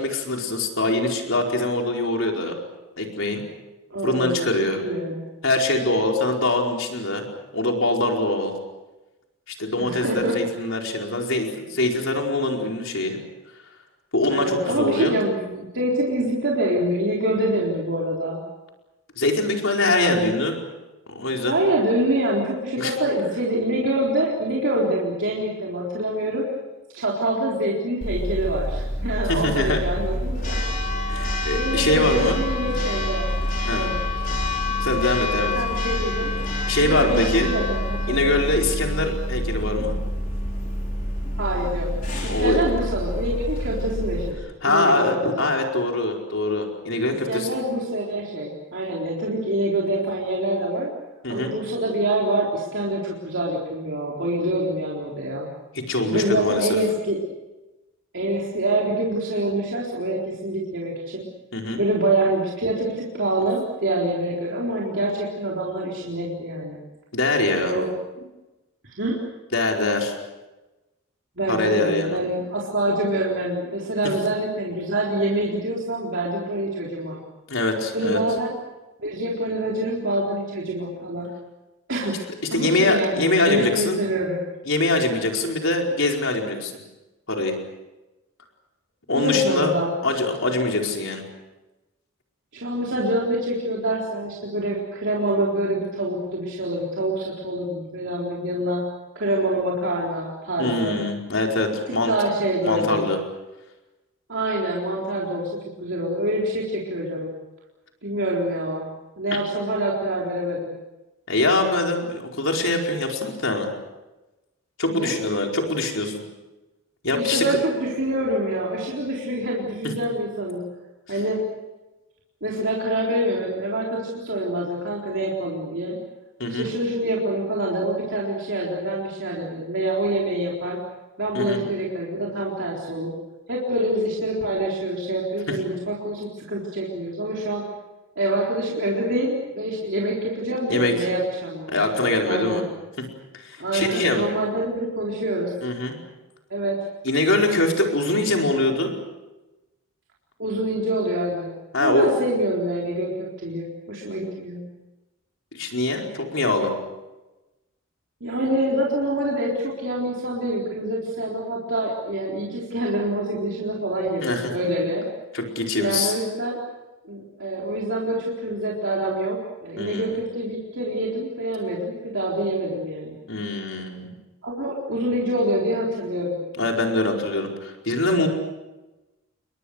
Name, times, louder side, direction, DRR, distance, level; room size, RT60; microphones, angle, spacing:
voice 1, 0.0-2.5 3.0-3.4 4.0-4.8 5.4-7.3 7.5-8.5 9.5-13.2 14.1-15.2 19.2-20.6 21.1-21.5 22.8-22.9 29.3-29.8 31.1-32.4 33.6-33.9 34.8-35.5 36.7-37.5 38.1-40.0 42.3-42.6 44.6-47.5 51.2-51.5 55.7-56.7 61.5-61.8 67.1-67.7 69.5-70.1 71.5-72.2 77.5-78.2 82.5-84.0 84.6-86.7 87.3-87.6 89.1-89.8 90.0-91.2 100.6-102.1 102.6-103.2 111.3-113.7 114.8-116.2 117.0-117.4 126.4-126.7 131.3-131.6 140.7-141.1 141.7-142.6 143.3-144.3 145.6-146.0 147.0-148.9 151.7-152.1 155.5-156.7 164.2-164.5 165.3-166.1 169.8-170.2 173.3-174.1 176.5-178.3, left 2 dB, 65° left, 1 dB, 4.9 m, -23 dB
voice 2, 3.9-4.5 4.8-5.2 9.8-10.4 14.3-18.4 19.9-20.3 21.5-26.5 26.9-30.6 31.5-33.3 33.7-33.9 35.5-36.3 36.8-38.3 41.4-41.9 42.2-45.5 47.3-50.9 51.3-55.5 56.0-57.2 58.1-61.3 61.7-66.8 67.6-67.9 68.8-69.2 71.4-77.2 77.9-78.5 79.0-81.3 81.9-82.2 82.5-84.4 89.1-89.9 92.5-98.8 99.2-101.0 102.1-103.0 104.3-107.3 108.0-108.9 109.2-110.7 114.9-115.2 117.1-120.6 121.1-121.4 122.4-126.0 126.5-130.8 131.2-133.1 133.5-137.7 138.2-142.6 143.6-145.5 146.5-146.9 150.4-151.5 151.8-154.6 158.2-165.0 165.8-166.6 167.0-173.2 174.4-176.4, right 1 dB, 55° right, -4 dB, 4.0 m, -26 dB
Church bell, 28.0-44.3, left 1 dB, 40° left, 5.6 m, -27 dB
29.5 x 22.5 x 6.6 m, 1.1 s
head